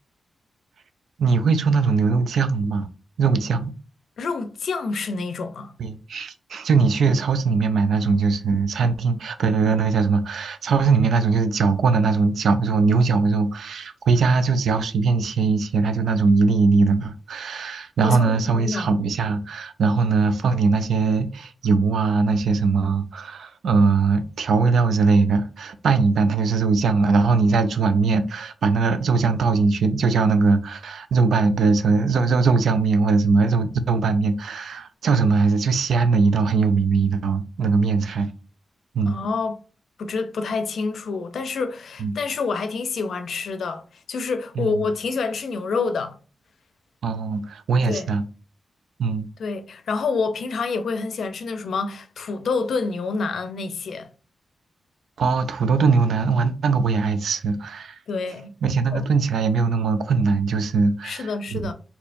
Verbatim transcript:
你会做那种牛肉酱吗？肉酱，肉酱是哪种啊？对，就你去超市里面买那种，就是餐厅，不是那个叫什么，超市里面那种就是绞过的那种绞肉，牛绞肉，回家就只要随便切一切，它就那种一粒一粒的嘛。然后呢，稍微哦，炒一下，然后呢，放点那些油啊，那些什么，呃，调味料之类的，拌一拌，它就是肉酱了。然后你再煮碗面，把那个肉酱倒进去，就叫那个肉拌，不是什么肉肉肉酱面或者什么肉肉拌面，叫什么来着？就西安的一道很有名的一道那个面菜。嗯哦，不知不太清楚，但是嗯但是我还挺喜欢吃的，就是我我嗯，挺喜欢吃牛肉的。哦，我也是对的。嗯，对，然后我平常也会很喜欢吃那种什么土豆炖牛腩那些。哦，土豆炖牛腩，哇，那个我也爱吃，对，而且那个炖起来也没有那么困难，就是，是的，是嗯的。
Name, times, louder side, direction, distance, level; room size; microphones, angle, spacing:
voice 1, 1.2-2.9 3.2-3.7 5.8-38.3 38.9-39.1 42.0-42.1 44.6-44.9 47.0-48.2 49.0-49.3 55.2-58.0 58.6-61.7, right 4 dB, 85° right, 0.4 m, -20 dB
voice 2, 4.2-5.7 18.0-18.9 39.1-39.6 40.0-46.2 47.9-48.2 49.4-54.1 58.1-58.5 58.9-59.0 61.0-61.7, left 4 dB, 75° left, 0.5 m, -27 dB
4.3 x 2.7 x 2.6 m
wide cardioid pair, 150°, 0 cm